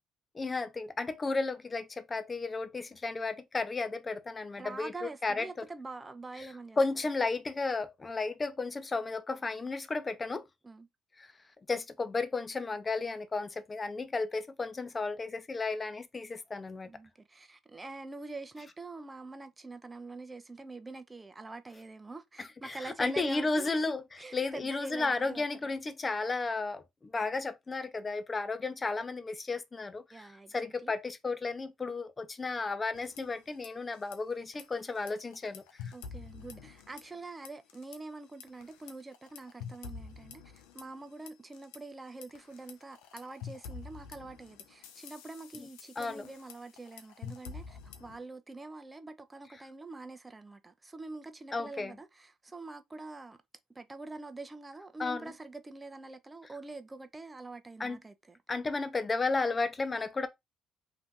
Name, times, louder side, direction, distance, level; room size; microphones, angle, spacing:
voice 1, 0.3-5.6 6.4-6.5 6.8-10.4 11.2-11.3 11.7-16.9 22.4-24.0 24.3-35.9 45.6-45.7 46.0-46.2 51.5-52.0 55.0-55.3 57.8-58.0 58.5-60.3, left 3 dB, 30° left, 0.7 m, -33 dB
voice 2, 4.6-6.8 10.6-10.9 16.8-25.7 30.1-30.9 35.9-53.4 53.7-58.4, right 3 dB, 20° right, 0.6 m, -45 dB
sound 1, 32.9-33.7 33.9-34.2 34.5-37.2 37.4-38.0 38.4-41.8 42.2-48.2, left 6 dB, 85° left, 0.5 m, -47 dB
2.8 x 2.5 x 3.6 m
supercardioid pair, 65°, 0 cm